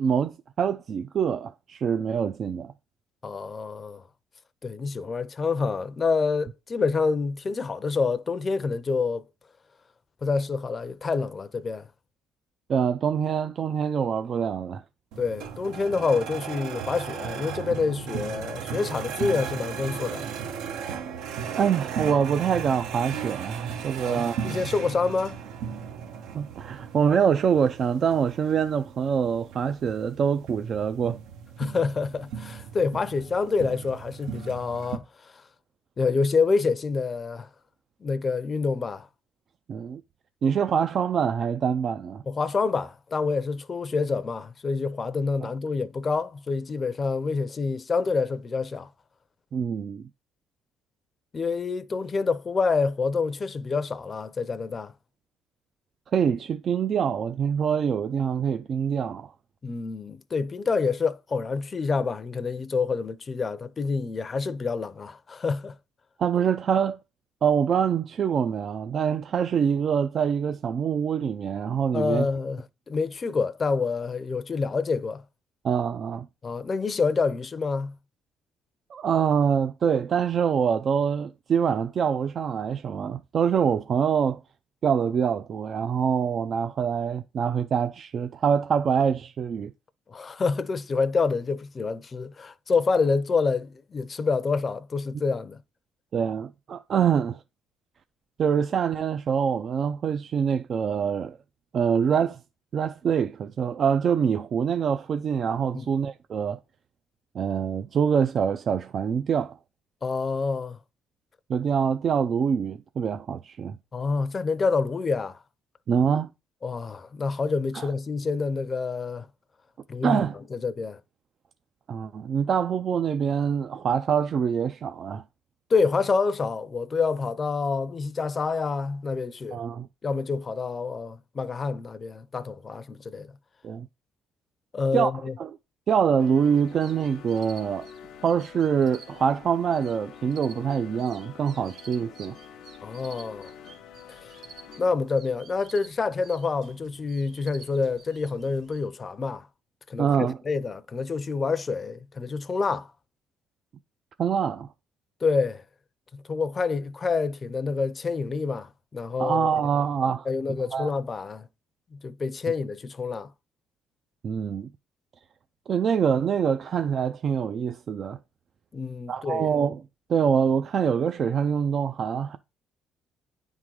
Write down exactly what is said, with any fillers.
某还有几个是没有进的。哦，对，你喜欢玩枪哈，那基本上天气好的时候，冬天可能就不太适合了，也太冷了这边。对啊，冬天冬天就玩不了了。对，冬天的话我就去滑雪，因为这边的雪雪场的资源是蛮丰富的。哎，我不太敢滑雪，这个以前受过伤吗？我没有受过伤，但我身边的朋友滑雪的都骨折过。对，滑雪相对来说还是比较有有些危险性的那个运动吧。嗯，你是滑双板还是单板呢？我滑双板，但我也是初学者嘛，所以就滑的那个难度也不高，所以基本上危险性相对来说比较小。嗯，因为冬天的户外活动确实比较少了，在加拿大。可以去冰钓，我听说有个地方可以冰钓。嗯，对，冰钓也是偶然去一下吧，你可能一周或者什么去一下，它毕竟也还是比较冷啊。它不是它，呃，我不知道你去过没有，但是它是一个在一个小木屋里面，然后里面，呃，没去过，但我有去了解过。啊啊啊，那你喜欢钓鱼是吗？啊，对，但是我都基本上钓不上来什么，都是我朋友钓的比较多，然后我拿回来拿回家吃，他他不爱吃鱼。都喜欢钓的人就不喜欢吃，做饭的人做了也吃不了多少，都是这样的。对啊，就是夏天的时候，我们会去那个呃 Rice Rice Lake，就呃就米湖那个附近，然后租那个呃租个小小船钓，哦就钓钓鲈鱼，特别好吃。哦，这还能钓到鲈鱼啊！能啊，哇，那好久没吃到新鲜的那个鲈鱼了，在这边。嗯，你大瀑布那边华超是不是也少啊？对，华少少，我都要跑到密西加沙呀那边去，嗯，要么就跑到呃曼卡汉那边大统华什么之类的。对，钓呃，钓的鲈鱼跟那个超市华超卖的品种不太一样，更好吃一些。哦，那我们这边，那这夏天的话，我们就去，就像你说的，这里很多人不是有船嘛，可能开艇嗯，类的，可能就去玩水，可能就冲浪。冲浪对，通过快艇快艇的那个牵引力嘛，然啊后啊啊！再用那个冲浪板就被牵引的去冲浪。嗯，对，那个那个看起来挺有意思的。嗯，对，哦，对，我我看有个水上运动好像还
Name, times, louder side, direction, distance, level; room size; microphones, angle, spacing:
voice 1, 0.0-2.7 12.7-14.8 21.6-24.4 26.3-31.2 39.7-40.0 40.4-42.2 45.4-45.5 49.5-50.1 56.1-59.3 66.2-67.0 67.4-72.3 75.6-76.3 78.9-84.4 84.8-89.7 96.1-97.4 98.4-101.4 101.7-102.4 102.7-106.6 107.3-109.6 111.5-113.8 115.9-116.3 117.7-117.9 120.0-120.3 121.9-125.2 129.5-129.9 133.6-133.9 134.9-135.1 135.4-135.5 135.9-137.9 138.2-142.4 150.0-150.4 154.2-154.7 159.2-160.3 160.7-160.9 164.2-164.7 165.7-168.2 169.1-169.8 170.1-172.4, right 7 dB, 40° right, 0.3 m, -25 dB
voice 2, 3.2-4.0 4.6-9.2 10.2-11.9 15.2-20.3 24.0-25.4 31.6-35.4 36.0-37.5 38.0-39.1 42.3-48.9 51.3-54.9 59.6-65.7 71.9-75.2 76.4-77.9 90.1-95.6 105.7-105.9 110.0-110.8 113.9-115.4 116.6-119.3 119.9-120.2 120.5-121.0 125.7-129.6 130.0-133.4 134.7-135.4 142.8-143.5 144.1-144.3 144.8-149.5 149.9-152.9 155.2-155.6 156.1-159.5 160.3-161.5 161.9-163.3 168.7-169.5, left 4 dB, 25° left, 0.5 m, -27 dB
sound 1, 15.1-35.0, right 7 dB, 90° right, 1.1 m, -36 dB
sound 2, 136.2-144.9, left 9 dB, 75° left, 0.5 m, -47 dB
sound 3, 136.4-148.8, right 6 dB, 65° right, 1.6 m, -51 dB
9.4 x 3.7 x 4.7 m
cardioid pair, 140°, 0 cm